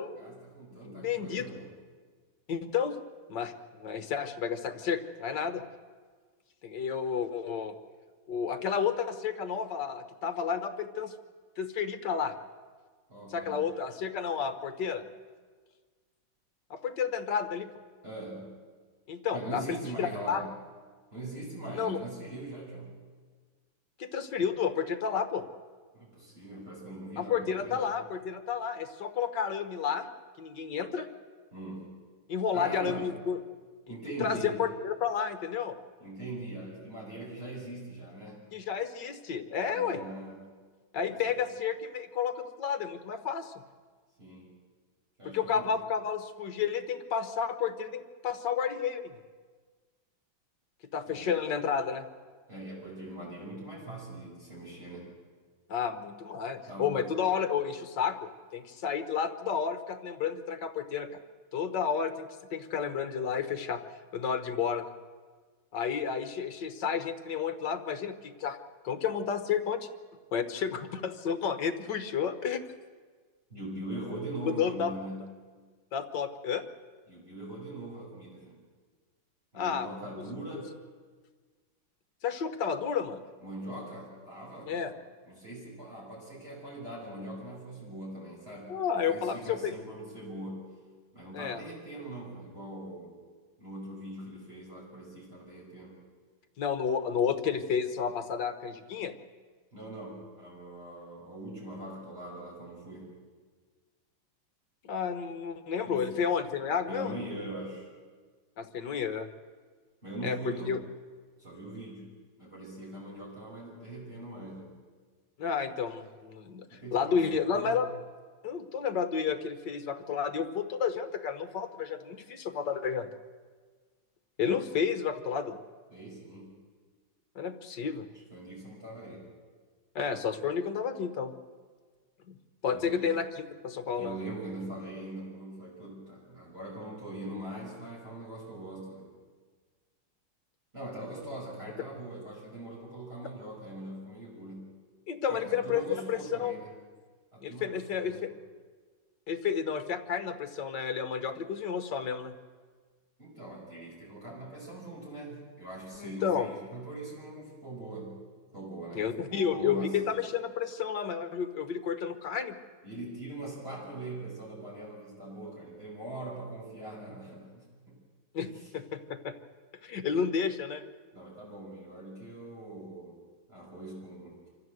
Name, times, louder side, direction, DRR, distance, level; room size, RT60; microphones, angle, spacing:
voice 1, 0.2-1.7 13.1-13.7 18.0-18.6 19.3-20.5 21.1-22.9 25.9-27.8 31.5-32.0 32.5-33.1 33.9-34.6 36.0-38.5 39.7-40.5 41.1-41.4 44.2-44.5 45.2-45.7 51.1-51.3 52.5-55.1 56.7-57.2 73.5-75.3 77.1-78.6 79.5-80.7 83.4-90.7 91.1-93.2 93.6-96.0 99.7-103.1 105.8-106.2 106.9-107.8 110.0-110.8 111.4-112.1 112.4-114.8 116.7-117.8 125.9-126.6 128.1-129.3 132.7-133.2 134.0-139.1 140.7-144.7 145.3-146.7 147.3-148.2 153.2-158.2 158.5-160.2 162.8-168.0 168.5-168.7 171.1-173.2 173.5-174.4, right 1 dB, 30° right, -6 dB, 6.2 m, -42 dB
voice 2, 0.7-1.5 2.5-3.0 3.3-5.6 6.6-7.7 8.3-11.1 11.6-12.3 13.3-15.1 16.7-17.7 19.1-20.4 21.7-22.0 24.0-25.4 27.2-30.1 30.4-31.1 32.3-33.4 34.2-35.8 38.5-40.0 40.9-43.5 45.2-49.2 50.9-52.0 55.7-61.1 61.5-63.8 64.1-64.9 65.7-68.6 68.8-69.9 70.3-72.6 74.4-74.9 75.9-76.6 79.5-79.9 80.5-80.6 82.2-83.2 84.7-84.9 88.7-89.7 91.3-91.6 96.6-99.1 104.8-107.2 108.6-109.3 110.2-110.8 115.4-117.9 118.4-123.1 124.4-125.6 127.3-128.1 129.9-131.3 132.3-132.4 132.6-134.1 145.1-146.5 147.4-148.3 149.3-152.4 156.0-156.5 158.9-162.6 168.3-169.3 169.8-170.8, left 7 dB, 60° left, 9 dB, 1.7 m, -31 dB
25.5 x 14.5 x 7.9 m, 1.5 s
omnidirectional pair, 2.2 m